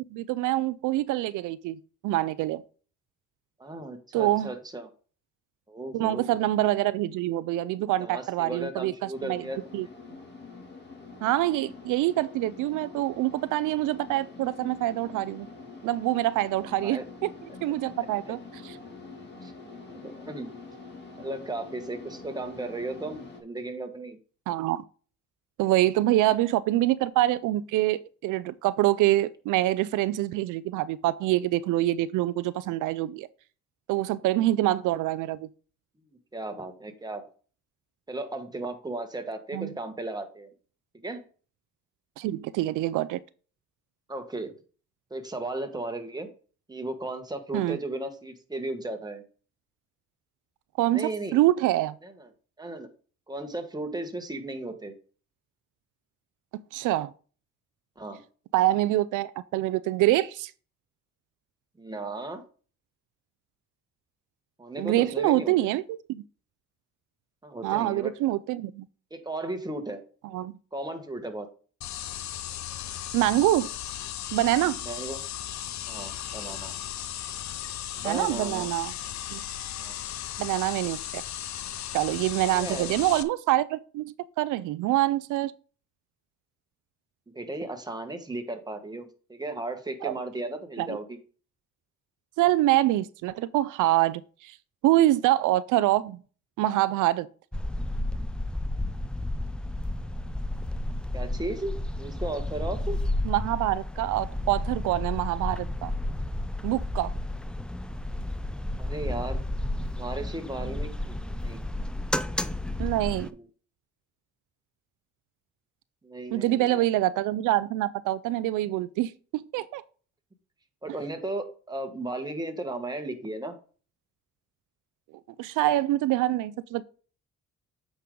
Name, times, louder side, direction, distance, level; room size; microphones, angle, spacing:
voice 1, 0.1-1.8 2.0-2.6 4.1-4.5 5.9-8.9 9.2-9.4 9.7-9.9 11.2-15.5 15.8-17.3 17.6-18.4 18.6-18.8 24.5-24.8 25.6-33.3 33.9-35.5 39.5-39.7 42.2-43.2 47.5-47.8 50.8-51.9 56.5-57.1 58.5-60.5 64.8-66.2 67.6-68.9 70.3-70.5 73.1-73.7 74.3-74.8 78.0-78.9 79.3-79.4 80.4-81.2 81.9-85.5 90.0-90.1 90.8-91.0 92.4-94.6 94.8-96.2 96.6-97.3 103.2-105.9 106.6-107.1 112.8-113.3 116.3-119.8 125.4-126.8, right 15 dB, 85° right, 0.5 m, -25 dB
voice 2, 3.6-4.9 5.7-6.4 8.0-9.8 16.8-17.0 19.4-19.5 20.0-20.5 21.2-24.2 36.3-37.2 38.1-40.5 41.0-41.2 44.1-44.5 45.1-46.3 46.7-49.2 50.9-51.4 52.0-52.3 52.6-52.9 53.3-54.9 58.0-58.2 61.8-62.4 64.6-65.7 67.4-68.1 69.1-70.0 70.7-71.5 74.8-75.2 75.9-76.7 78.0-78.7 79.8-80.0 82.5-82.9 87.3-91.2 101.1-103.0 108.8-109.4 109.9-111.6 113.2-113.4 116.0-116.9 120.8-123.6, right 2 dB, 15° right, 1.5 m, -35 dB
sound 1, 9.1-23.4, left 4 dB, 35° left, 2.4 m, -45 dB
sound 2, 71.8-83.2, left 11 dB, 65° left, 0.7 m, -36 dB
sound 3, 97.5-113.3, left 1 dB, 5° left, 0.5 m, -32 dB
8.4 x 5.4 x 3.8 m
cardioid pair, 90°, 30 cm